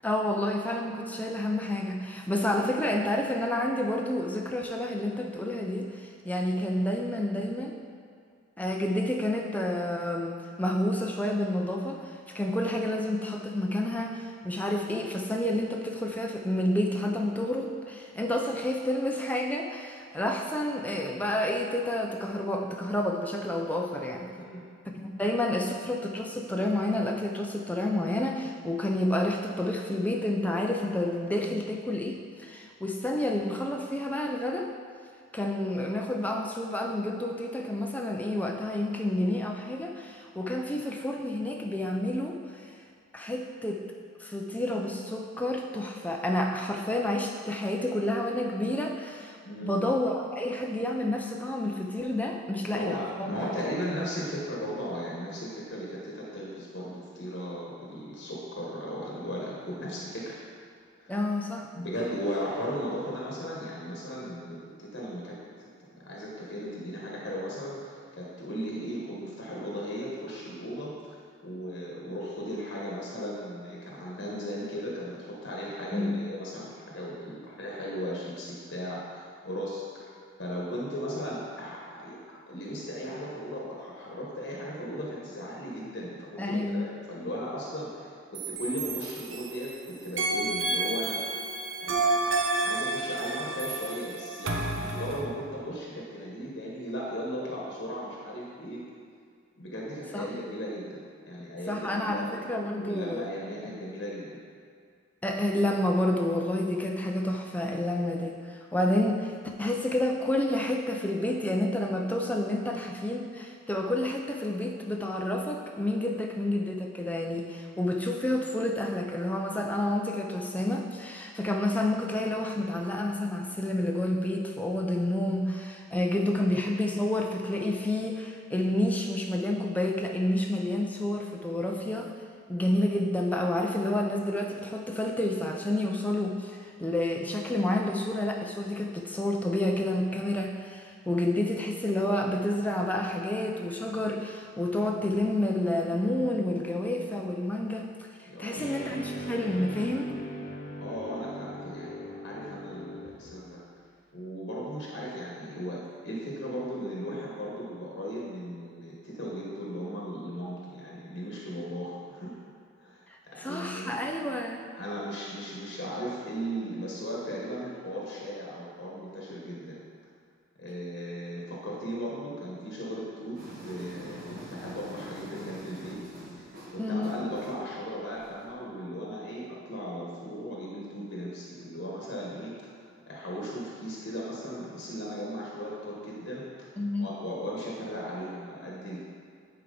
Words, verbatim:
آه والله فعلًا ما كنتش شايلة هَم حاجة، بس على فكرة أنت عارف إن أنا عندي برضه ذكرى شبه اللي أنت بتقولها دي، يعني كان دايمًا، دايمًا آآ جدتي كانت آمم مهووسة شوية بالنضافة، فكان كل حاجة لازم تتحط في مكانها، مش عارف إيه، فالثانية اللي أنت بتدخل فيها ف من البيت لحد أمّا تخرج، أنت أصلًا خايف تلمس حاجة لأحسن آآ بقى إيه تيتة تكهرب تكهربك بشكل أو بآخر يعني. فكانت دايمًا السفرة بتترص بطريقة معينة، الأكل يترص بطريقة معينة، وكان يبقى ريحة الطبيخ في البيت أنت عارف أنت داخل تاكل إيه، والثانية اللي نخلّص فيها بقى الغدا كان ناخد بقى مصروف بقى من جدو وتيتة، كان مثلًا إيه وقتها يمكن جنيه أو حاجة، وكان في في الفرن هناك بيعملوا حتة فطيرة بالسكر تحفة، أنا حرفيًا عِشت حياتي كلها وأنا كبيرة بادوّر على أي حد يعمل نفس طعم الفطير ده مش لاقية. هو ما هو تقريبًا نفس الفكرة برضه، يعني نفس الفكرة اللي كانت تيتة بتلبس برضه فطيرة بالسكر أو الورق كل نفس الفكرة. آه صح. بجد وحوار النضافة ده مثلا، يعني مثلا تيتا لما كانت عايزة تكافئني تديني حاجة حلوة مثلا، كانت تقول لي ايه خد مفتاح الأوضة اهيت خش الأوضة و- وروح خد الحاجة مثلا، كان عندها ميزان كده كانت بتحط عليه الحاجة اللي إمم. هي مثلا حاجة الحاجة حلوة شيبسي بتاع قرص. فلو كنت مثلا ح- لمست أي حاجة في الأوضة أو ح- حركت أي حاجة في الأوضة كانت تزعق لي جدا، فكنت أيوه. بترعب. فاللي هو أنا أصلا كنت كل ما أخش الأوض ديت كنت بترعب، اللي هو أنا يعني عايز اخش عايز اقعد فيها شويه، بس يعني مجرد ما كنت اخش كانت تناديلي تاني لا يلا اطلع بسرعه مش عارف ايه. بجد كانت ايام صح. جميله جدا، يعني ايام صح أنا على جميله فكرة برضه واللمه، يعني هي كانت جميله جدا. أ أ اللمة برضه والله دي كانت حاجة تحفة اللمة دي، وبعدين تحس كده كل حتة في البيت يعني أنت لمّا بتوصل إن أنت الحفيد تبقى كل حتة في البيت بتعرّفك مين جدك مين جدتك كده يعني، وبتشوف فيها طفولة أهلك، اللي هو مثلًا أنا مامتي كانت رسامة، فكان مثلًا ممكن تلاقي لوح متعلقة مثلًا على السلم اللي جوه البيت في أوض النوم، آآ جدو كان بيحب يصوّر فتلاقي فيه النيش مش مليان كوبايات لأ النيش مليان صور فوتوغرافيا جميلة جدًا بقى، وعارف اللي هو الناس دلوقتي بتحط filters علشان يوصلوا لشكل معين للصورة، لأ الصورة دي كانت بتتصور طبيعي كده من الكاميرا، وجدتي تحس اللي هو بتزرع بقى حاجات وشجر وتقعد تلم الليمون والجوافة والمانجا، تحس إن أنت عايش في حلم فاهم؟ اه اه لا فعلا في، يعني عارف انا الاحساس ده. وبرضه مش عارف يعني هو ايه الفكره برضه ان الواحد برضه بيبقى قريب من تيتا وجدو اللي هم لمامته، يعني ليه مش لباباه؟ صح يعني أيوه. انا مش مش مش عارف ايه ال... بس هو تقريبا الحوار شائع او الحوار منتشر جدا. آه، فكرتيني برضو كان في شجرة توت، آه، كنت بحب اطلعها جدا جنب البيت. كنت انا بقى إمم. اللي بطلع على الشجرة بقى فاهمة، واللي هو انا ايه اطلع على الفروع واجيب التوت بنفسي، واللي هو مثلا ايه احوشهم في كيس كده مثلا بحيث ان انا اجمع شوية كتار جدا و- إمم. و- وامشي افرق عليهم على قد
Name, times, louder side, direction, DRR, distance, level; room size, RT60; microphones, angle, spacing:
voice 1, 0.0-7.7 8.6-24.3 24.9-34.7 35.3-42.6 43.1-43.8 44.2-49.4 49.6-53.3 61.1-61.7 75.9-76.3 86.4-86.9 100.1-100.3 101.7-103.3 105.2-132.1 132.5-147.9 148.2-150.1 163.4-164.7 176.8-177.1 186.8-187.1, left 1 dB, 10° left, 1 dB, 0.4 m, -29 dB
voice 2, 49.4-49.8 52.7-60.4 61.0-61.2 61.7-65.7 66.0-80.1 80.4-82.2 82.5-91.2 91.8-92.3 92.6-98.8 99.6-101.0 101.3-102.5 102.8-104.4 148.3-149.0 150.8-153.6 154.1-162.3 162.8-163.0 163.3-164.0 164.8-169.8 170.6-173.4 173.6-176.0 176.7-182.5 183.1-186.5 187.0-189.0, equal, 60° left, -4 dB, 1.1 m, -37 dB
sound 1, 88.3-89.7 90.2-95.2, right 3 dB, 80° right, 0.8 m, -30 dB
sound 2, 148.5-153.5, equal, 40° left, 0.7 m, -40 dB
Fez-medina gnawa, 173.3-178.5, equal, 45° right, 1.4 m, -44 dB
10.0 x 4.6 x 3.8 m, 2.1 s
head